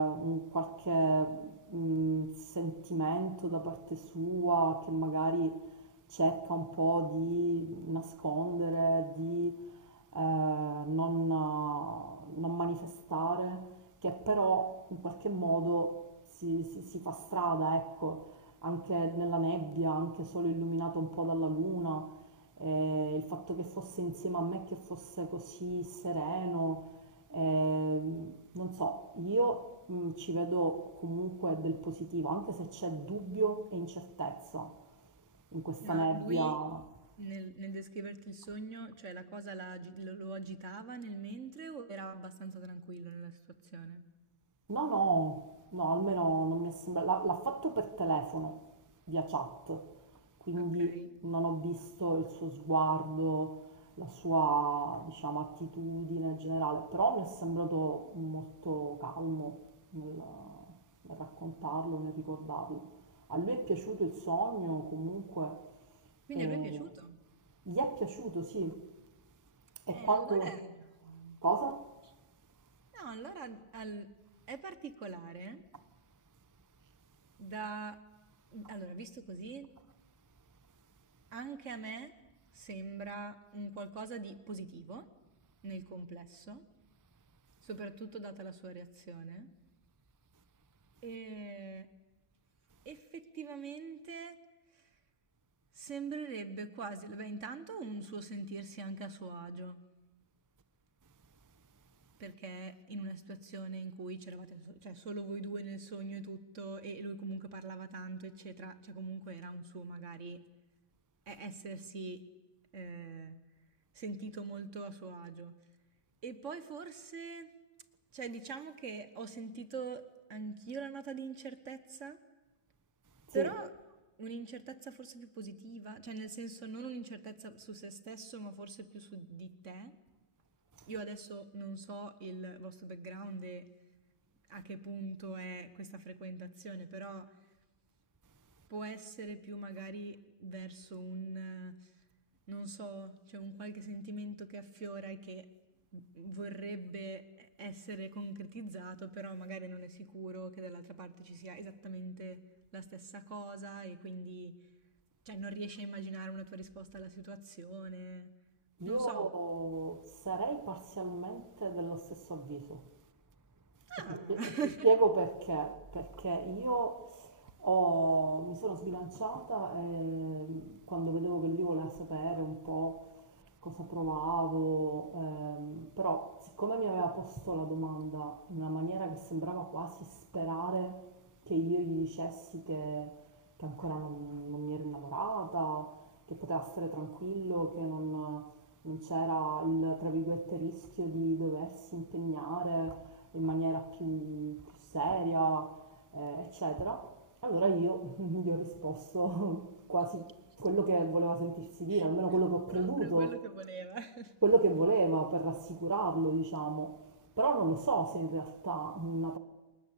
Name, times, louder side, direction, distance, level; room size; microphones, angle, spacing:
voice 1, 0.0-5.6 6.1-9.6 9.9-13.7 14.0-16.1 16.4-22.2 22.6-26.9 27.3-34.8 35.5-36.8 44.7-48.6 49.1-49.9 50.4-50.9 51.2-53.7 54.0-59.6 59.9-60.7 61.0-62.9 63.3-65.7 66.3-66.9 67.7-68.8 69.9-70.6 71.4-71.9 123.3-123.5 158.8-162.8 164.1-164.4 164.8-167.3 167.6-173.1 173.6-181.0 181.5-183.2 183.6-186.0 186.3-188.5 188.8-197.1 197.4-203.3 204.4-207.0 207.4-209.4, right 3 dB, 15° right, 0.8 m, -33 dB
voice 2, 35.8-36.6 37.2-43.4 43.7-44.0 50.5-51.1 66.3-67.2 69.9-71.4 72.9-74.1 74.5-75.6 77.4-78.0 78.5-79.7 81.3-82.1 82.5-85.1 85.6-86.6 87.6-89.5 91.0-91.9 92.9-94.4 95.8-99.8 102.2-110.4 111.3-112.2 112.7-113.4 114.0-115.5 116.2-117.5 118.1-120.0 120.3-122.2 123.3-123.7 124.2-129.9 130.9-133.6 134.5-137.3 138.7-141.7 142.5-145.5 145.9-152.4 152.7-154.5 155.3-158.3 158.9-159.3 163.9-164.9 201.9-202.0 202.7-204.3, right 3 dB, 55° right, 1.7 m, -43 dB
28.0 x 19.5 x 8.4 m
omnidirectional pair, 1.5 m